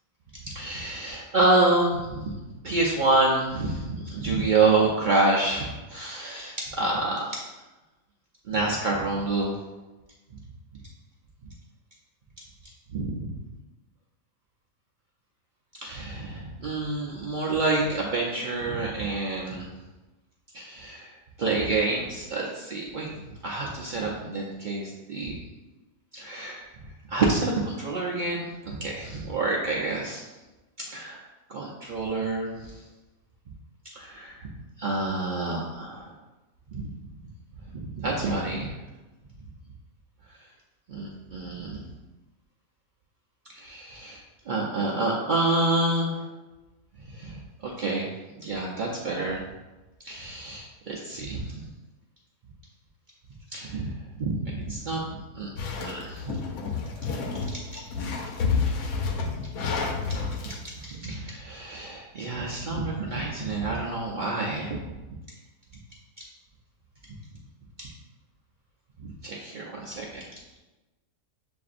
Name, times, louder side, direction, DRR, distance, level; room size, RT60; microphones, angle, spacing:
voice 1, 0.5-7.5 8.5-9.6 10.3-10.4 12.9-13.3 15.8-19.7 20.5-23.1 23.4-25.4 26.1-26.6 27.1-30.2 30.8-31.2 31.5-32.8 33.9-34.5 34.8-36.1 36.7-36.9 37.7-38.7 40.9-41.8 43.5-46.2 47.1-49.4 50.0-51.6 53.5-55.5 55.8-56.4 56.8-56.9 57.5-57.8 60.1-60.2 60.6-64.8 67.8-67.9 69.0-70.3, right 2 dB, 70° right, -4 dB, 0.4 m, -28 dB
sound 1, 55.6-60.7, left 5 dB, 85° left, 1.1 m, -30 dB
7.0 x 2.6 x 2.5 m, 1.1 s
omnidirectional pair, 1.5 m